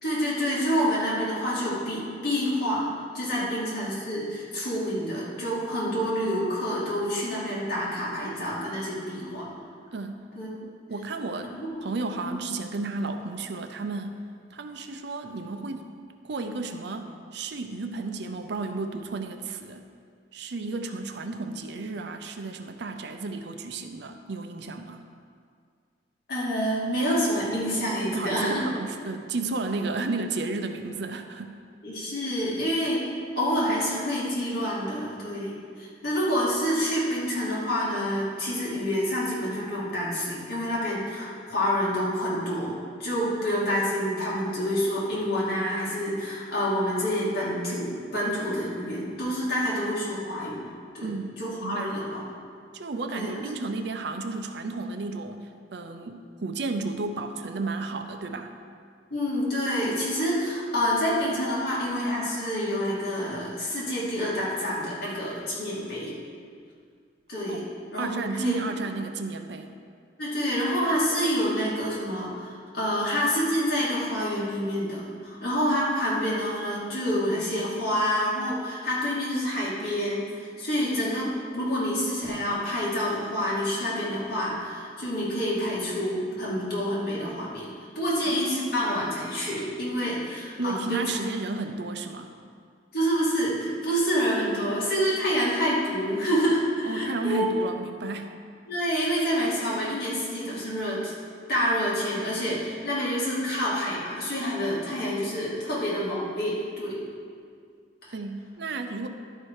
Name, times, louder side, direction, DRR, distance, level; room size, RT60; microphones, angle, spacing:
voice 1, 0.0-2.9 3.1-9.5 10.4-10.5 11.5-11.7 12.2-12.4 26.3-28.6 31.8-33.1 33.3-50.6 50.9-51.1 51.4-52.2 53.1-53.3 59.1-66.1 67.3-67.6 67.9-68.5 70.2-87.7 88.0-91.2 92.9-97.5 98.7-101.1 101.5-107.0 108.0-108.1, equal, 60° left, -7 dB, 2.4 m, -27 dB
voice 2, 9.9-10.2 10.6-11.6 11.8-14.2 14.5-15.9 16.2-19.8 20.3-25.0 28.0-31.6 51.0-51.9 52.7-58.5 67.5-67.7 68.0-69.7 88.3-88.4 90.6-92.3 96.9-98.3 108.1-109.1, right 3 dB, 70° right, 7 dB, 0.6 m, -33 dB
11.5 x 4.7 x 4.7 m, 2.2 s
head